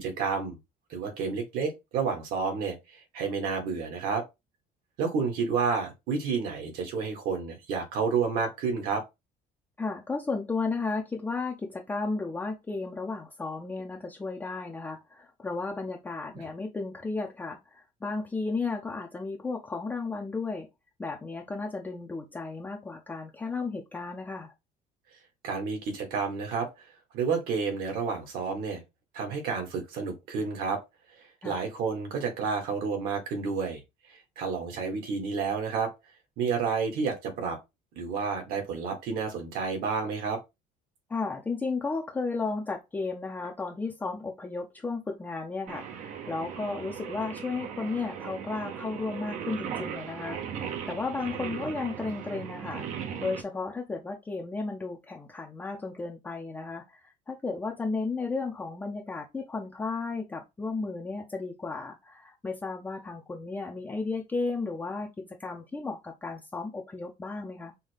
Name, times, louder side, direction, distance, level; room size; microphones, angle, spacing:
voice 1, 0.0-0.6 0.9-4.2 5.0-9.0 25.4-26.7 27.1-28.8 29.1-30.8 31.4-33.8 34.1-35.9 36.4-37.6 37.9-40.4, right 5 dB, 70° right, 1.6 m, -30 dB
voice 2, 9.8-20.7 21.0-24.5 31.4-31.6 41.1-67.7, left 3 dB, 10° left, 0.5 m, -34 dB
Singing, 45.7-53.4, right 8 dB, 50° right, 0.6 m, -38 dB
5.4 x 2.2 x 3.3 m
cardioid pair, 170°, 16 cm